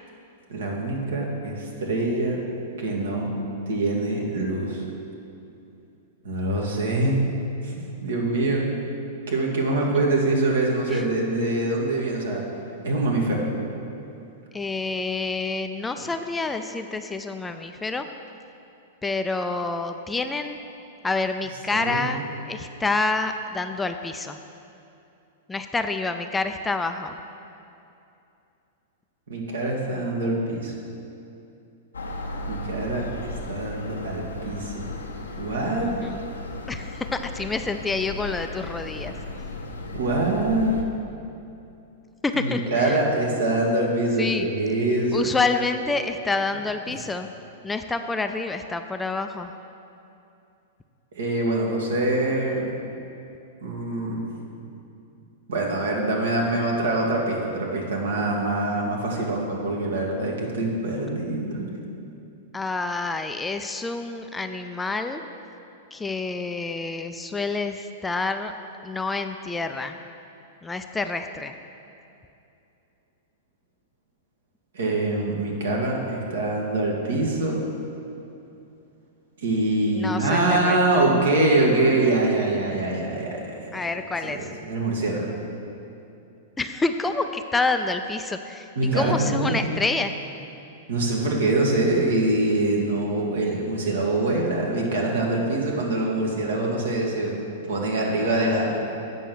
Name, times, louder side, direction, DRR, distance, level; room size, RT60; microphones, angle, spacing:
voice 1, 0.5-2.4 2.8-3.3 3.7-4.8 6.2-7.2 7.6-7.7 8.0-8.7 9.3-12.5 12.8-13.5 21.7-22.1 29.3-30.7 32.5-34.9 35.4-36.1 39.9-40.9 42.3-45.3 51.1-52.7 53.6-54.3 55.5-61.7 74.7-77.6 79.4-83.7 84.2-84.3 84.6-85.3 88.7-89.6 90.9-97.4 97.7-98.8, right 2 dB, 75° right, -1 dB, 1.7 m, -24 dB
voice 2, 14.5-18.1 19.0-20.6 21.0-24.4 25.5-27.2 35.8-36.2 36.7-39.1 42.2-43.0 44.2-44.5 45.1-47.3 47.6-49.5 62.5-65.2 65.9-68.5 68.8-70.0 70.6-71.6 79.9-80.8 83.7-84.5 86.6-88.7 88.9-90.1, left 3 dB, 10° left, 7 dB, 0.4 m, -28 dB
sound 1, 31.9-40.8, left 2 dB, 90° left, 0.9 m, -35 dB
8.3 x 5.4 x 6.2 m, 2.7 s
hypercardioid pair, 105°, 0 cm